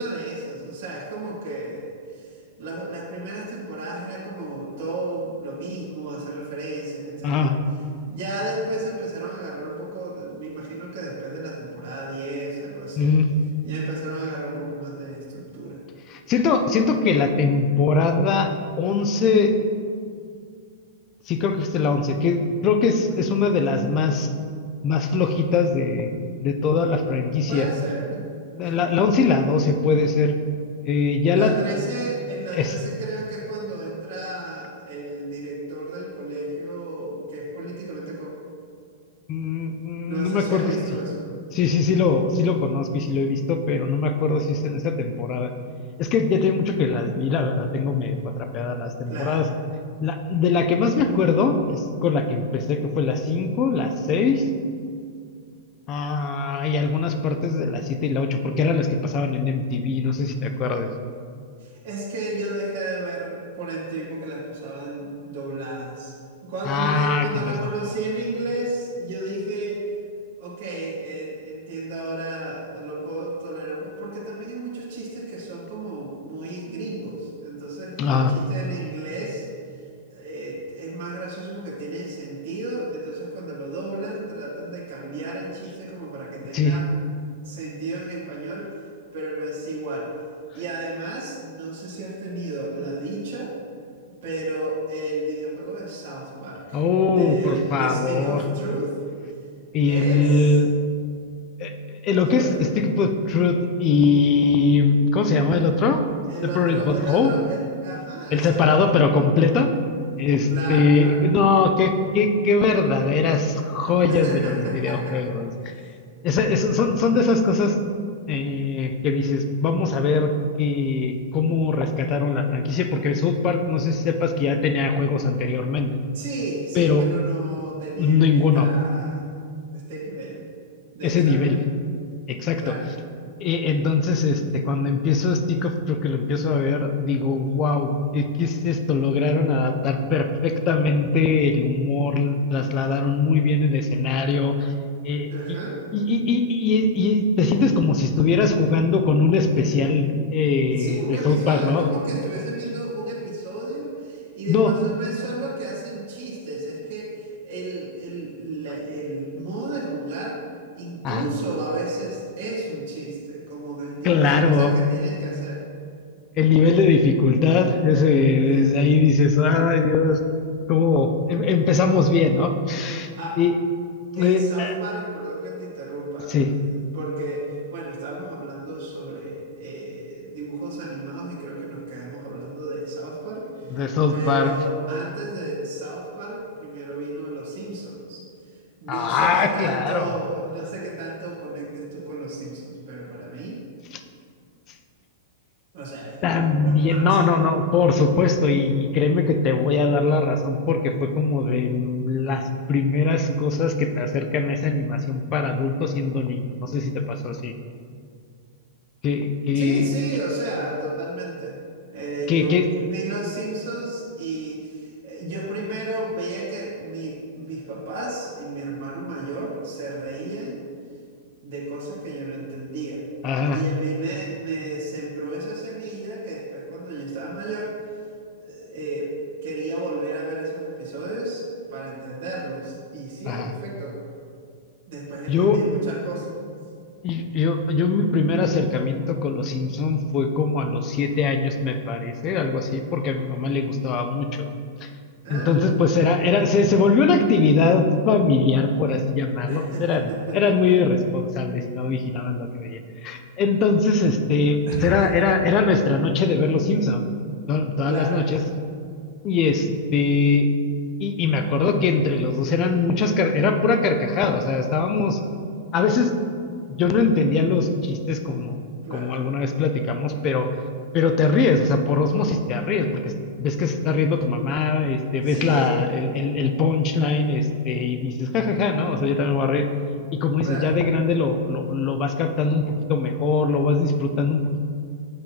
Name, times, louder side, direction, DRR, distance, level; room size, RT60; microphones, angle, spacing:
voice 1, 0.0-7.5 8.1-13.1 13.6-15.8 27.5-28.2 28.6-28.9 31.3-38.3 40.0-41.2 49.1-49.4 50.8-50.9 61.6-66.1 66.5-69.8 70.4-79.8 80.1-86.9 87.4-88.7 89.1-90.1 90.5-93.5 94.2-99.0 99.9-100.6 102.2-102.6 106.3-108.9 110.5-111.3 114.1-115.3 126.1-129.2 129.7-130.4 130.9-131.6 132.6-132.9 145.3-145.8 150.7-160.4 160.7-165.6 168.5-168.7 173.2-173.3 174.2-176.6 176.9-183.8 184.1-188.2 188.8-193.6 195.7-197.3 209.5-211.6 211.9-220.6 221.4-223.0 223.5-227.8 228.4-229.1 229.4-231.4 231.7-234.0 234.9-236.3 245.2-246.0 249.5-250.5 254.7-255.3 257.8-258.3 268.8-269.2 275.2-275.7 280.4-280.7, right 2 dB, 55° right, -5 dB, 1.5 m, -32 dB
voice 2, 7.2-7.6 13.0-13.3 16.1-18.5 18.8-19.5 21.3-24.3 24.8-26.1 26.4-27.7 28.5-30.3 30.9-31.5 32.5-32.8 39.3-40.7 41.5-45.5 46.0-49.5 50.0-54.4 55.9-60.9 66.6-67.4 78.0-78.3 86.5-86.8 96.7-98.4 99.7-100.7 101.6-102.5 102.8-106.0 106.4-107.3 108.3-109.7 110.2-115.5 116.2-117.8 118.3-120.3 120.6-125.9 126.8-127.0 128.0-128.7 131.0-131.6 132.3-132.6 133.4-144.7 145.0-145.6 145.9-151.9 154.5-154.7 161.0-161.3 164.0-164.7 166.4-170.2 170.7-173.1 173.4-173.5 174.2-174.7 176.3-176.5 183.8-184.5 188.9-190.1 193.9-194.0 196.2-207.5 209.0-209.9 212.3-212.6 223.2-223.6 233.3-233.5 235.3-235.6 237.0-244.5 244.8-244.9 245.3-257.0 257.5-258.4 259.2-260.5 261.0-265.2 265.7-266.1 266.8-268.6 268.9-270.5 270.9-273.1 273.4-279.7 280.1-284.6, left 4 dB, 30° left, 7 dB, 0.5 m, -21 dB
7.8 x 2.9 x 5.6 m, 2.2 s
supercardioid pair, 150°, 0 cm